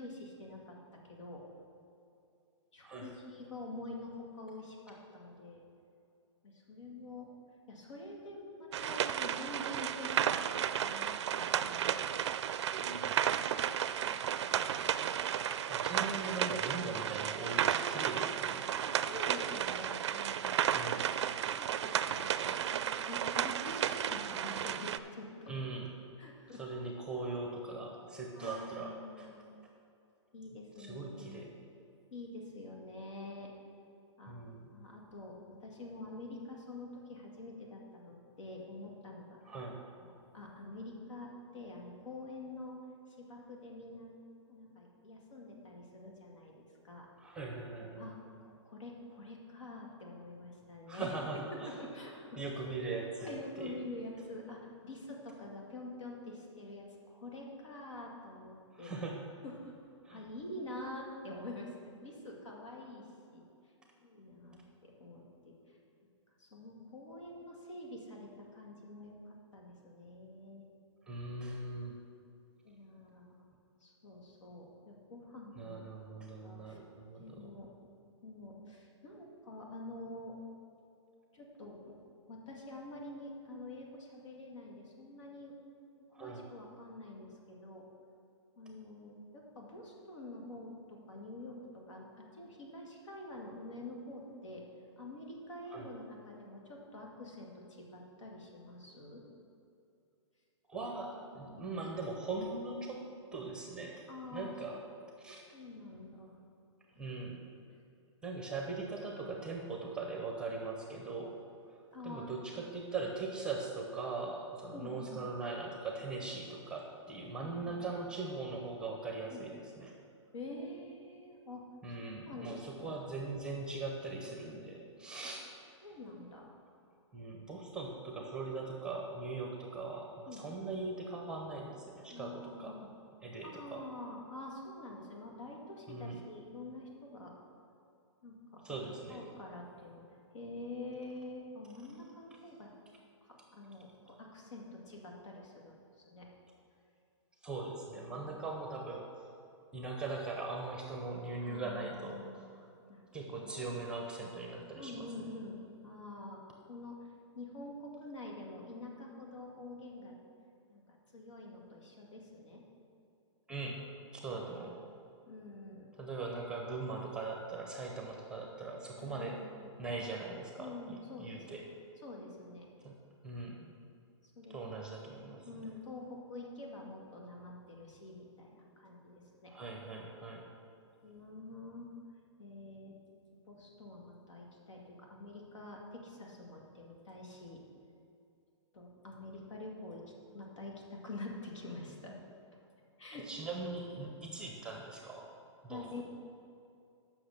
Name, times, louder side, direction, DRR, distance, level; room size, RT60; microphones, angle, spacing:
voice 1, 0.0-1.4 2.7-5.6 6.4-7.3 7.7-12.1 14.0-14.8 15.5-15.7 17.2-17.4 18.8-20.6 21.3-25.5 26.2-26.6 28.3-29.4 30.3-31.5 32.1-33.5 34.2-34.3 34.7-39.6 40.0-42.8 43.1-44.1 44.5-47.1 47.8-52.4 53.2-58.9 59.4-61.7 62.0-63.5 64.0-65.5 66.4-70.7 72.6-73.4 73.8-75.8 76.1-76.8 77.2-77.7 78.2-80.4 81.3-81.9 82.3-85.5 86.0-87.9 88.6-94.6 95.0-99.2 101.4-101.6 104.1-104.5 105.5-106.4 106.9-107.0 111.9-112.3 112.5-112.8 114.7-115.3 117.4-117.8 119.3-119.4 120.3-123.1 125.8-126.5 129.4-129.5 130.3-130.5 132.1-132.9 133.4-137.3 138.2-138.6 139.1-140.0 140.3-142.7 143.2-146.3 147.9-148.4 151.4-153.0 153.4-153.7 154.7-156.4 156.7-157.0 157.3-160.1 160.7-162.6 164.3-164.7 165.3-165.9 169.0-169.7 170.6-171.7 172.0-172.7 174.3-174.5 175.4-179.5 181.0-181.9 182.4-183.0 183.4-187.6 188.7-190.0 190.3-192.2 193.0-193.3 195.7-196.0, left 2 dB, 80° left, 0 dB, 2.1 m, -47 dB
sound 1, 8.7-25.0, right 9 dB, 65° right, 0.4 m, -33 dB
voice 2, 12.6-13.5 15.4-18.7 20.7-21.1 25.5-25.9 26.5-29.3 30.8-31.5 34.3-34.7 39.4-39.8 47.2-48.1 50.9-51.8 52.4-53.8 58.7-59.2 60.0-60.2 71.1-72.0 75.6-77.5 86.1-86.5 95.7-95.9 100.7-104.1 104.3-104.8 105.2-105.4 107.0-107.4 108.2-111.3 111.7-119.9 121.8-125.5 127.1-132.8 133.2-133.8 135.9-136.2 138.6-139.2 147.4-149.3 149.7-152.2 153.1-155.0 163.5-163.8 164.1-164.7 166.0-169.4 169.8-171.6 172.8-173.0 173.2-173.7 174.5-175.7 179.5-180.5 193.1-195.3 195.6-196.0, right 3 dB, 5° right, 1 dB, 0.7 m, -41 dB
7.9 x 6.0 x 6.6 m, 2.5 s
hypercardioid pair, 160°, 15 cm